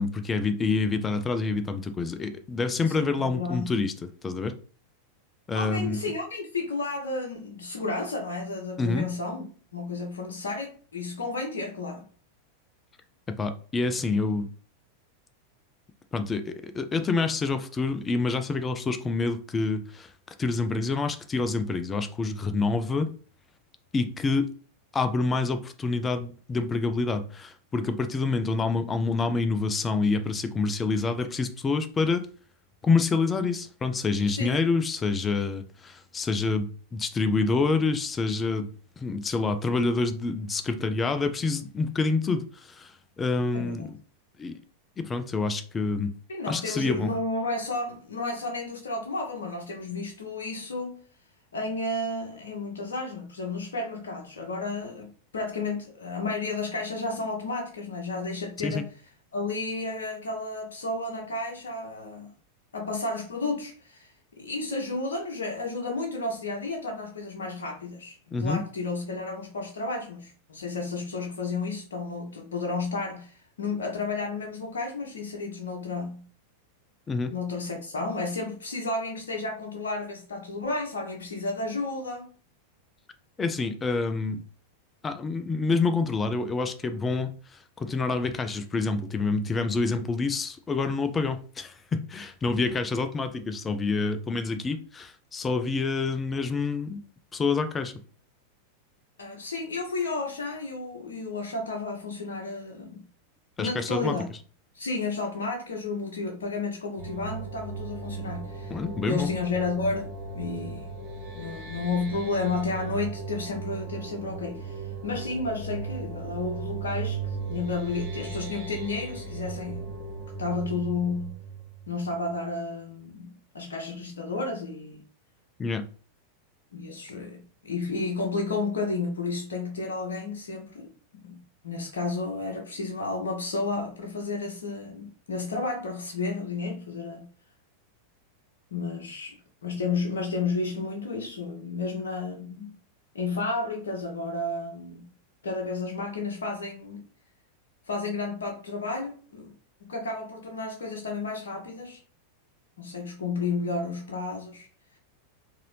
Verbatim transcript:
porque ia, evi- ia evitar atrasos, ia evitar muita coisa. E deve sempre haver lá um, um Claro. motorista, estás a ver? Alguém, Ahm, sim, alguém que fique lá de, de segurança, não é? Da, da uhum. prevenção, uma coisa que for necessária, isso convém ter, claro. Epá, e é assim, eu, pronto, eu, eu também acho que seja o futuro, e, mas já sabia aquelas pessoas com medo que, que tira os empregos. Eu não acho que tira os empregos, eu acho que os renova e que abre mais oportunidade de empregabilidade. Porque a partir do momento onde há uma, há uma- onde há uma inovação e é para ser comercializado, é preciso pessoas para comercializar isso. Pronto, seja Sim, engenheiros, seja, seja distribuidores, seja, sei lá, trabalhadores de, de secretariado, é preciso um bocadinho de tudo. é Hum, verdade. e, e pronto, eu acho que E nós acho que temos, seria bom. não, não é só, não é só na indústria automóvel, mas nós temos visto isso em, eh, em muitas áreas, por exemplo, nos supermercados. Agora, praticamente, a maioria das caixas já são automáticas, não é? Já deixa de Sim, ter sim. ali eh, aquela pessoa na caixa a, a passar os produtos. Isso ajuda-nos, eh, ajuda muito o nosso dia a dia, torna as coisas mais rápidas. Claro que Uhum. tirou se calhar alguns postos de trabalho, mas não sei se essas pessoas que faziam isso estão, no- poderão estar no- a trabalhar nos mesmos locais, mas inseridos noutra, Uhum. noutra secção. É sempre preciso alguém que esteja a controlar, a ver se está tudo bem, se alguém precisa de ajuda. É assim, hum, ah, mesmo a controlar, eu, eu acho que é bom continuar a haver caixas. Por exemplo, tivemos, tivemos o exemplo disso agora no apagão. Não havia caixas automáticas, só havia, pelo menos aqui, só havia mesmo pessoas à caixa. Ah, sim, eu fui ao Auchan e o, e o Auchan estava a funcionar ah, As na caixas totalidade. automáticas. Sim, as automáticas, os multi- pagamentos com multibanco, estava tudo a funcionar. Olha, bem Eles bom. tinham gerador e não, não houve problema. Até à noite teve sempre, teve sempre ok. Mas sim, mas sei que houve locais que tinham que abrir- as pessoas tinham que ter dinheiro se quisessem, que estava tudo, não estava a dar ah, as caixas registadoras e, Yeah. e, esses, eh, e, e complicou um bocadinho. Por isso tem que ter alguém sempre. Nesse caso era preciso uma, alguma pessoa para fazer esse, esse trabalho, para receber o dinheiro, fazer a- mas, mas temos, mas temos visto muito isso, mesmo na, em fábricas, agora cada vez as máquinas fazem, fazem grande parte do trabalho, o que acaba por tornar as coisas também mais rápidas, consegues cumprir melhor os prazos.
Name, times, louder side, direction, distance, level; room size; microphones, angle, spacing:
voice 1, 0.0-4.6 5.5-6.1 8.8-9.1 13.4-14.5 16.1-20.1 20.4-23.1 23.9-24.5 24.9-32.3 32.8-38.7 39.0-44.0 44.4-44.6 45.0-46.1 46.5-47.1 58.6-58.8 68.3-68.6 77.1-77.3 83.4-84.4 85.0-97.0 97.3-97.9 103.6-104.1 108.7-109.3 125.6-125.9, left 4 dB, 20° left, 0.4 m, -27 dB
voice 2, 2.9-3.7 5.5-9.5 9.7-12.0 34.3-34.6 43.5-43.9 46.3-51.0 51.5-58.9 59.3-62.3 62.7-76.2 77.3-82.3 99.2-103.0 103.6-104.3 104.7-110.9 111.3-120.0 120.4-121.3 121.9-125.0 126.7-130.9 131.3-137.3 138.7-139.4 139.6-142.7 143.1-145.1 145.4-147.0 147.9-149.5 149.8-152.0 152.8-154.7, left 3 dB, 65° left, 0.7 m, -32 dB
sound 1, 107.0-122.4, right 4 dB, 35° right, 1.5 m, -37 dB
3.8 x 2.7 x 3.1 m
figure-of-eight pair, 90°, 0 cm